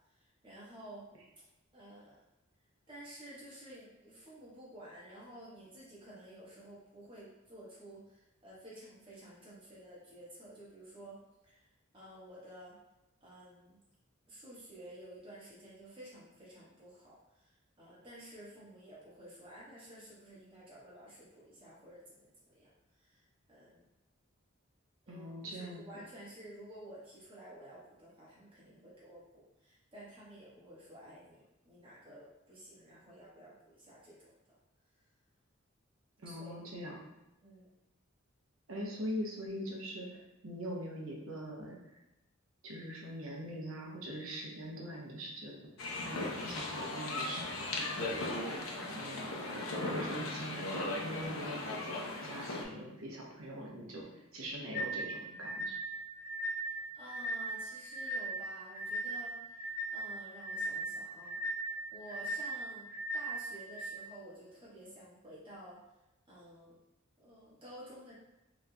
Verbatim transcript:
然后，呃，但是就是父母不管，然后你自己可能有时候不会做出呃非常非常正确的决策，就比如说，呃，我的嗯数学有一段时间就非常非常不好，呃，但是父母也不会说，啊，那是是不是应该找个老师补一下或者怎么怎么样，嗯。嗯，这样。是完全是，如果我提出来我要补的话，他们肯定会给我补，但他们也不会说，哎，你你哪个不行，然后要不要补一下这种的。哦，这样。嗯。哎，所以所以就是你有没有一个，就是说年龄啊，或者是时间段，你是觉得应该提前规划这个事儿，比如说，嗯，或者说性格，因为你要早早送一批小朋友了，你就其实没有这种感觉。啊，其实有吧，我觉得，嗯，让我想想啊，我上大学的时候，我就特别想回到，嗯，呃，高中的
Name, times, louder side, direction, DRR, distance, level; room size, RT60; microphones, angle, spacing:
voice 1, 0.1-1.1 1.4-1.5 1.7-2.1 2.9-11.2 11.4-11.7 11.9-12.8 13.2-13.8 14.3-22.7 23.0-23.2 23.5-23.8 25.1-34.6 36.2-36.6 37.4-37.7 56.5-61.4 61.9-62.9 63.1-65.8 66.3-66.7 67.2-68.1, right 1 dB, 25° right, -8 dB, 1.2 m, -52 dB
voice 2, 25.1-25.8 36.2-36.9 38.7-41.8 42.6-45.6 46.0-54.1 54.3-55.8, equal, 85° right, -2 dB, 0.8 m, -42 dB
sound 1, 45.8-52.6, left 2 dB, 90° left, 0.6 m, -38 dB
sound 2, 54.7-63.9, right 1 dB, 45° left, 0.6 m, -38 dB
3.7 x 3.0 x 2.2 m, 0.94 s
head